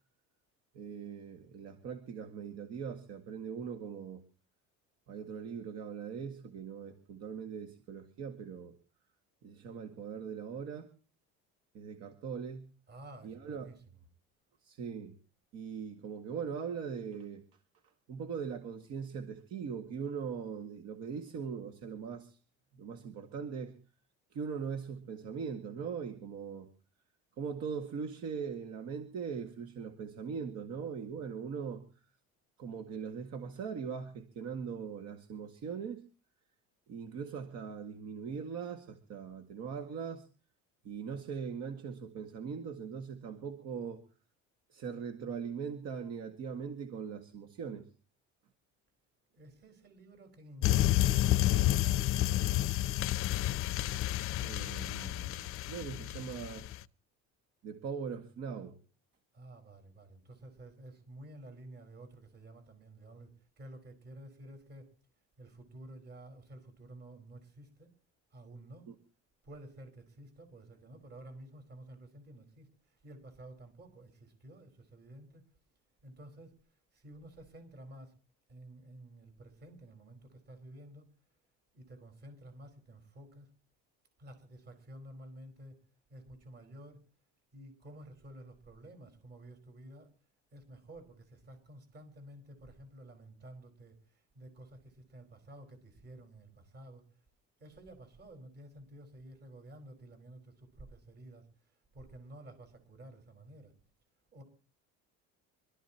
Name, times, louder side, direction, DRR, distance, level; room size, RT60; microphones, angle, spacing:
voice 1, 0.7-4.2 5.1-8.8 9.4-10.9 11.7-12.7 13.2-13.7 14.6-15.2 15.5-17.4 18.1-22.4 22.7-23.7 24.3-26.7 27.4-31.8 32.6-36.0 36.9-40.2 40.8-44.0 44.7-47.9 54.4-56.7 57.6-58.8 68.9-69.0, right 6 dB, 60° right, 5 dB, 1.9 m, -40 dB
voice 2, 12.9-14.0 49.3-52.6 59.3-64.9 65.4-67.9 68.3-68.9 69.4-75.4 76.0-78.1 78.5-81.1 81.7-83.5 84.2-85.8 86.1-87.0 87.5-90.1 90.5-97.1 97.6-103.7 104.3-104.4, right 1 dB, 35° right, 6 dB, 4.8 m, -52 dB
sound 1, 50.6-56.8, left 14 dB, 50° left, 0.6 m, -30 dB
26.0 x 13.5 x 2.9 m, 0.36 s
cardioid pair, 150°, 30 cm